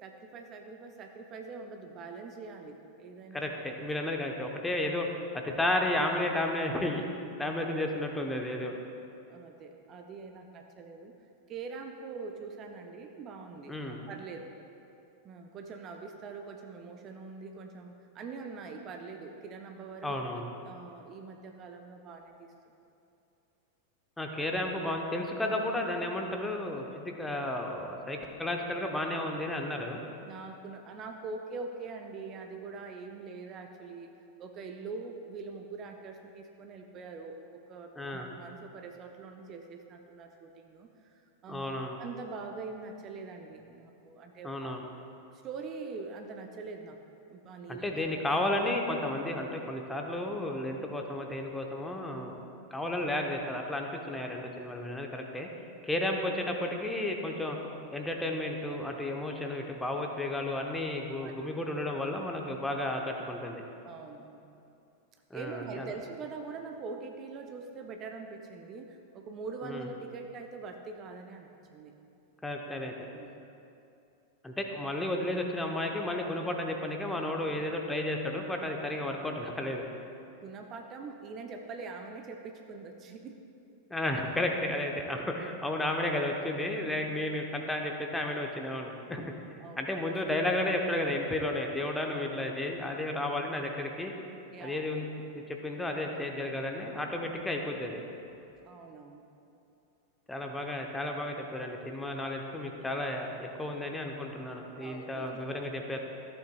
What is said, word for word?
Sacrifice sacrifice సాక్రిఫైసే ఉండదు, balance చేయాలి ఏదైనా. కరెక్టే, మీరు అన్నది కరెక్ట్. ఒకటే ఏదో ప్రతిసారి ఆమ్లెట్ ఆమ్లెట్ డామినేషన్ చేస్తున్నట్టు ఉంది అది ఏదో. అదే అది నాకు నచ్చలేదు. కేరాంపు చూసానండి, బాగుంది, ఉమ్. పర్లేదు. ఆ, కొంచెం నవ్విస్తారు, కొంచెం ఎమోషన్ ఉంది, కొంచెం అన్నీ ఉన్నాయి, పర్లేదు. కిరణ్ అబ్బవరం అవునవును. ఆ, ఈ మధ్య కాలంలో బాగానే తీస్తుంది. ఆ! కే ర్యాంప్ బాగుంది. తెలుసు కథ కూడా దాన్ని ఏమంటారు ఫిజికా సైకలాజికల్‌గా బానే ఉంది అని అన్నారు. నాకు న నాకు ఓకే. ఓకే అండి. అది గూడా ఏం లేదు యాక్చువల్లీ. ఒక ఇల్లు వీళ్ళు ముగ్గురు యాక్టర్స్‌ని తీసుకొని ఎళ్ళిపోయారు. ఒక ఆ! రెండు మంత్స్ ఒక రిసార్ట్‌లోనే చేసేసినట్టున్నారు షూటింగు. ఆహ్, అవును. అంత బాగా ఏం నచ్చలేదండి నాకు. అంటే ఆహ్, అవునవును. స్టోరీ అంత నచ్చలేదు నాకు. బా అంటే దీన్ని నీళ్ళకేసి కావాలని కొంతమంది అంటే కొన్ని సార్లు లెంత్ కోసమో, దేనికోసమో కావాలని ల్యాగ్ చేస్తారు. అట్లా అనిపిస్తున్నాయి ఆ రెండు సినిమాలు మీరన్నది కరెక్టే. 'కే ర్యాంప్‌కొచ్చేటప్పటికి కొంచెం ఎంటర్‌టైన్‌మెంటు, అటు ఎమోషన్, ఇటు భావోద్వేగాలు అన్నీ గు అది గుమిగూడి ఉండడం వల్ల మనకు బాగా ఆకట్టుకుంటుంది. అవునవును. ఆ! ఏమో మరి అన్ తెలుసు కదా గూడా నాకు ఓటీటీలో చూస్తే బెటర్ అనిపిచ్చింది. ఒక మూడు వందల హ్మ్. టికెట్ అయితే వర్తీ కాదనే అనిపిచ్చింది. కరెక్టే అదైతే. హ్మ్. అంటే మళ్ళీ వదిలేసొచ్చిన అమ్మాయికి మళ్ళీ గుణపాఠం చెప్పనీకే మనోడు ఏదేదో ట్రై చేస్తాడు. బట్ అది సరిగ్గా వర్కౌట్ కాలేదు. గుణపాఠం ఈయన చెప్పలే, ఆమెనే చెప్పించుకుందొచ్చి. ఆ! కరెక్టే అదైతే. అవును. ఆమెనే కదా వచ్చింది. లైక్ నేను కంటా అని చెప్పేసి ఆమెనే వచ్చింది. అవును. అంటే అవును. ముందు డైలాగ్‌లోనే చెప్తాడు కదా! ఎంట్రీలోనే దేవుడా నువ్వు ఇట్లా చేయి అదే రావాలి నా దగ్గరికి. యాహ్! అదేది ఉన్ చెప్పిందో అదే చే జరగాలని ఆటోమేటిక్‌గా అయిపోద్దది. అవునవును. చాలా బాగా, చాలా బాగా చెప్పారండి. సినిమా నాలెడ్జ్ మీకు చాలా ఎక్కువ ఉందని అనుకుంటున్నాను. ఇంత అవును. వివరంగా చెప్పారు.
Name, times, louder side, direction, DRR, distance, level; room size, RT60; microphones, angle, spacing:
voice 1, 0.0-3.4 9.3-11.2 11.5-14.5 15.2-20.2 20.6-22.8 30.2-34.1 34.4-41.7 42.0-44.7 45.4-47.0 47.3-47.9 60.6-60.9 61.2-61.3 63.8-64.5 65.3-71.9 73.1-73.4 80.3-83.4 89.6-89.8 94.5-94.9 98.6-99.3 104.8-105.4, right 4 dB, 30° right, 4 dB, 0.6 m, -43 dB
voice 2, 3.3-5.1 5.3-7.1 7.4-8.8 13.7-14.0 20.0-20.5 24.2-30.0 38.0-38.3 41.5-42.0 44.4-44.8 47.7-52.4 52.7-55.5 55.8-57.6 57.9-63.6 65.3-65.9 69.6-69.9 72.4-73.1 74.4-79.8 83.9-94.1 94.6-95.1 95.3-98.0 100.3-106.0, left 1 dB, 5° left, 2 dB, 0.8 m, -33 dB
14.0 x 7.9 x 2.3 m, 2.7 s
figure-of-eight pair, 90°, 0 cm